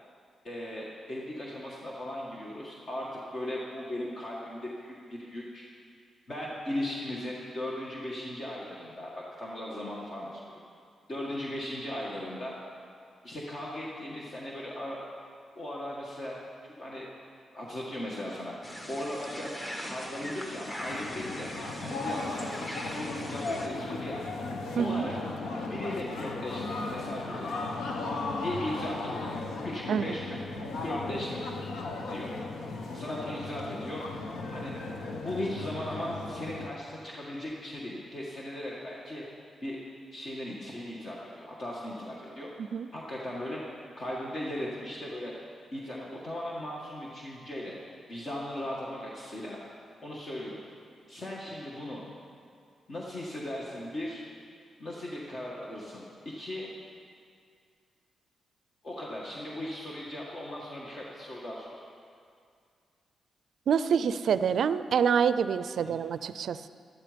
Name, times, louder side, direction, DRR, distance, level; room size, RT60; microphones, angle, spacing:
voice 1, 0.4-5.7 6.3-9.1 9.4-10.4 11.1-12.6 13.2-15.0 15.6-16.4 16.8-17.1 17.5-18.6 18.9-19.6 19.8-21.5 21.8-24.2 24.8-25.2 25.7-27.8 28.4-30.4 30.8-31.4 32.1-32.3 32.9-34.1 34.5-34.7 35.2-39.3 39.6-39.8 40.1-42.5 42.9-43.6 44.0-45.3 45.7-47.8 48.1-49.6 50.0-50.6 51.1-52.0 52.9-54.2 54.8-56.7 58.8-61.9 65.8-66.0, left 1 dB, 45° left, -4 dB, 1.8 m, -37 dB
sound 1, 18.6-23.7, equal, 25° left, 1.7 m, -40 dB
sound 2, 20.8-36.7, left 3 dB, 85° left, 1.1 m, -36 dB
voice 2, 24.8-25.1 29.9-30.2 42.7-42.9 63.7-66.7, right 7 dB, 75° right, 14 dB, 0.4 m, -26 dB
12.0 x 12.0 x 5.2 m, 2.2 s
cardioid pair, 85°, 0 cm